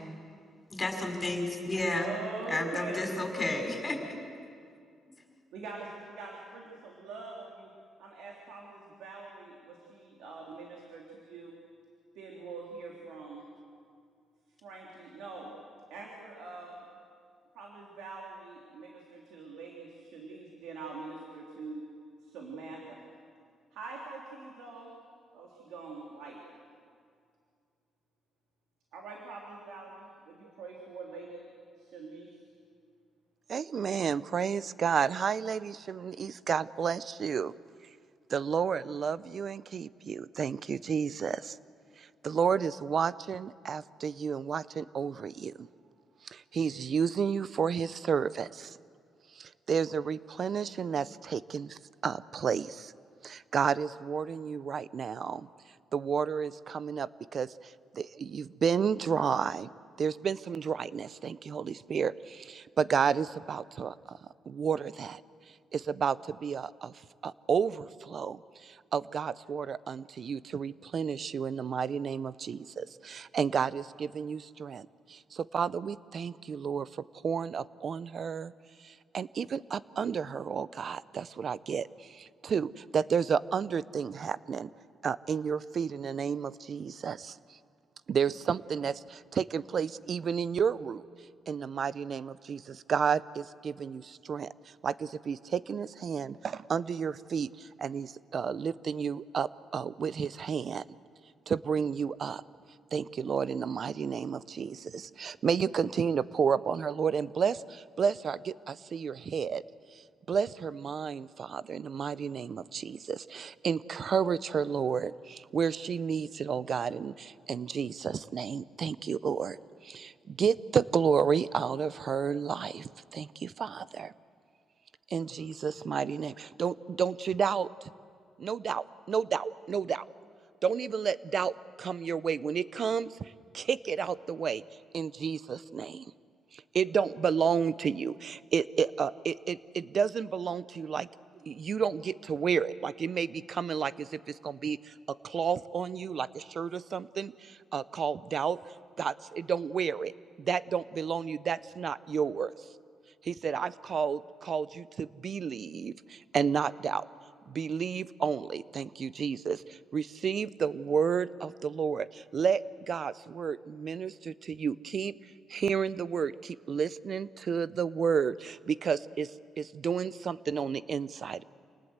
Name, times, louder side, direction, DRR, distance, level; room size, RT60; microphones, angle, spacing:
voice 1, 0.7-2.1 2.5-4.0, left 2 dB, 25° left, 2 dB, 5.5 m, -32 dB
voice 2, 1.9-3.0 5.5-7.7 8.0-11.5 12.1-13.4 14.6-15.5 15.9-16.8 17.5-21.8 22.2-23.0 23.7-24.9 25.3-26.4 28.9-31.4 31.8-32.3, right 4 dB, 85° right, -1 dB, 3.2 m, -44 dB
voice 3, 33.5-37.5 38.3-41.6 42.0-45.7 46.2-48.8 49.3-52.9 53.2-55.5 55.9-59.7 60.0-64.2 64.5-65.2 65.7-66.9 67.2-78.5 78.8-84.7 85.0-87.6 88.1-91.0 91.5-94.5 94.8-100.8 101.5-102.4 102.9-109.6 109.9-110.0 110.3-119.6 119.8-124.1 125.1-127.9 128.4-130.0 130.6-134.6 134.9-136.1 136.5-141.1 141.4-148.6 149.0-152.5 153.2-157.0 157.5-165.1 165.5-171.4, right 6 dB, 50° right, 18 dB, 0.6 m, -31 dB
28.0 x 19.0 x 8.0 m, 2.2 s
cardioid pair, 90°, 0 cm